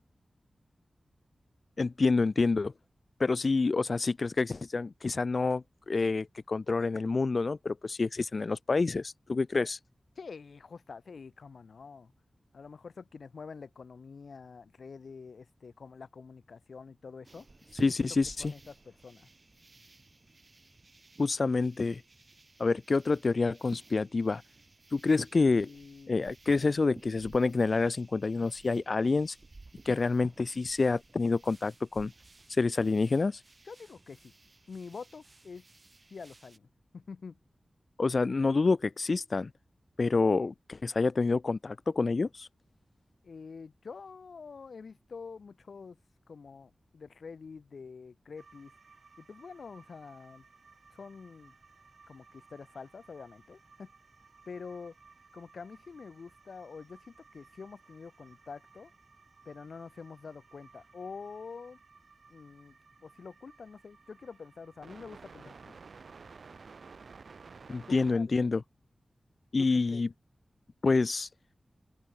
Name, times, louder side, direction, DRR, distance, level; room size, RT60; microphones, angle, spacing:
voice 1, 1.8-2.7 3.2-9.8 17.7-18.5 21.2-22.0 22.6-24.4 24.9-25.7 26.1-29.4 29.8-32.1 32.5-33.4 38.0-39.5 40.0-42.5 67.7-68.6 69.5-70.1 70.8-71.3, left 3 dB, 55° left, 1.5 m, -28 dB
voice 2, 10.2-12.1 12.5-17.5 18.0-18.1 18.4-19.3 25.3-26.3 33.6-34.3 34.7-35.7 36.1-36.7 36.9-37.4 43.2-46.0 46.3-48.7 49.2-50.4 50.9-51.5 52.1-53.9 54.5-54.9 55.3-58.9 59.4-61.8 62.3-62.8 63.0-65.8 67.9-68.3 69.6-70.0, left 5 dB, 85° left, 2.5 m, -46 dB
sound 1, 17.2-36.6, right 3 dB, 40° right, 4.7 m, -54 dB
sound 2, 48.4-68.1, right 4 dB, 75° right, 5.9 m, -56 dB
open air
wide cardioid pair, 80°, 0 cm